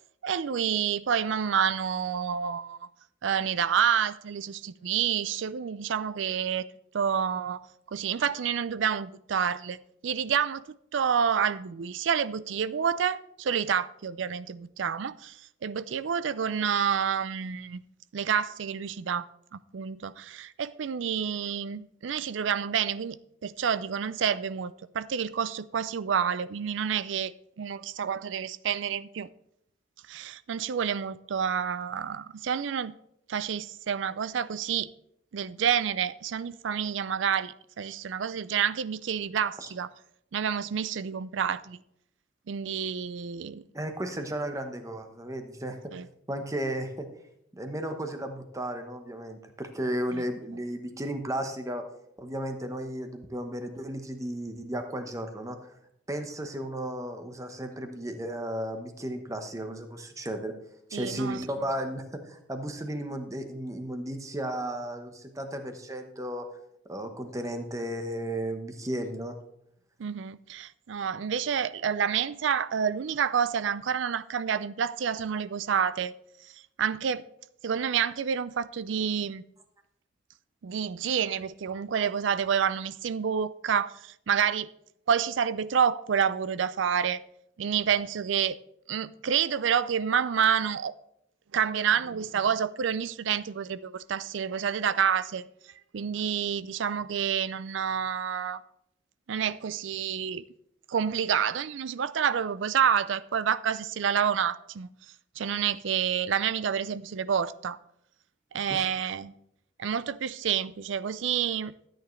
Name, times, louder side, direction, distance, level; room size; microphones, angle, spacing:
voice 1, 0.2-2.9 3.2-6.7 6.9-9.8 10.0-10.6 10.9-17.8 18.1-27.3 27.6-29.3 30.1-32.9 33.3-34.9 35.3-39.9 40.3-41.8 42.5-43.6 45.9-46.1 50.1-50.2 60.9-61.4 70.0-76.1 76.4-76.5 76.8-77.2 77.6-79.4 80.6-84.7 85.1-87.2 87.6-88.6 88.9-90.9 91.5-95.4 95.9-98.6 99.3-100.4 100.9-104.9 105.4-107.8 108.5-109.3 109.8-111.7, right 7 dB, 70° right, 0.4 m, -28 dB
voice 2, 43.7-45.9 46.3-47.1 47.5-51.8 52.2-55.6 56.1-60.5 60.9-66.5 66.9-69.4 108.7-108.9, right 1 dB, 15° right, 1.0 m, -34 dB
13.0 x 9.0 x 3.2 m
head